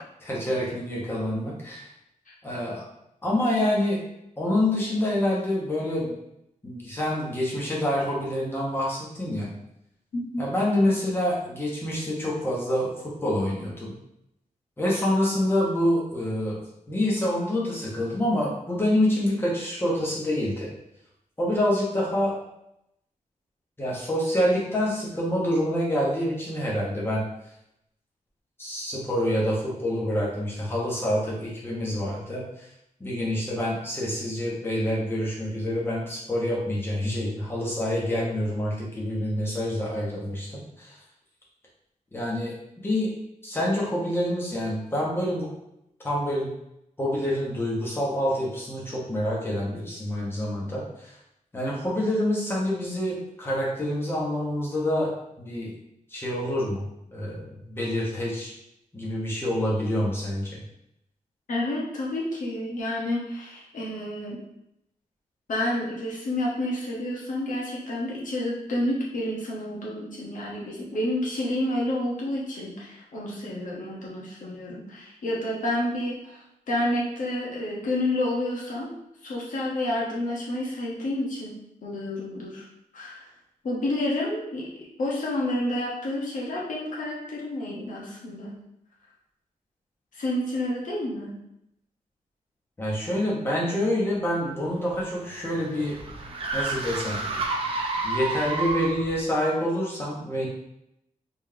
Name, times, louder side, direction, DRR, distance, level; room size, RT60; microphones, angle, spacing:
voice 1, 0.2-1.9 2.4-2.8 3.2-4.0 4.4-6.1 6.6-9.5 10.4-13.9 14.8-16.6 16.9-20.7 21.4-22.3 23.8-27.3 28.6-32.7 33.0-41.0 42.1-42.5 42.8-43.1 43.4-45.5 46.0-46.5 47.0-51.1 51.5-55.1 55.4-55.7 56.1-56.8 57.1-58.5 58.9-60.6 92.8-96.0 96.5-97.2 98.0-100.5, left 1 dB, 15° left, -5 dB, 1.2 m, -27 dB
voice 2, 10.1-10.4 61.5-64.4 65.5-76.4 76.7-78.9 79.2-81.6 81.8-82.6 82.9-83.2 83.6-84.7 85.0-88.6 90.1-91.4, left 1 dB, 75° left, -4 dB, 1.2 m, -29 dB
sound 1, 94.6-99.2, right 3 dB, 45° right, 0.6 m, -30 dB
4.3 x 3.6 x 2.8 m, 0.81 s
wide cardioid pair, 175°, 13 cm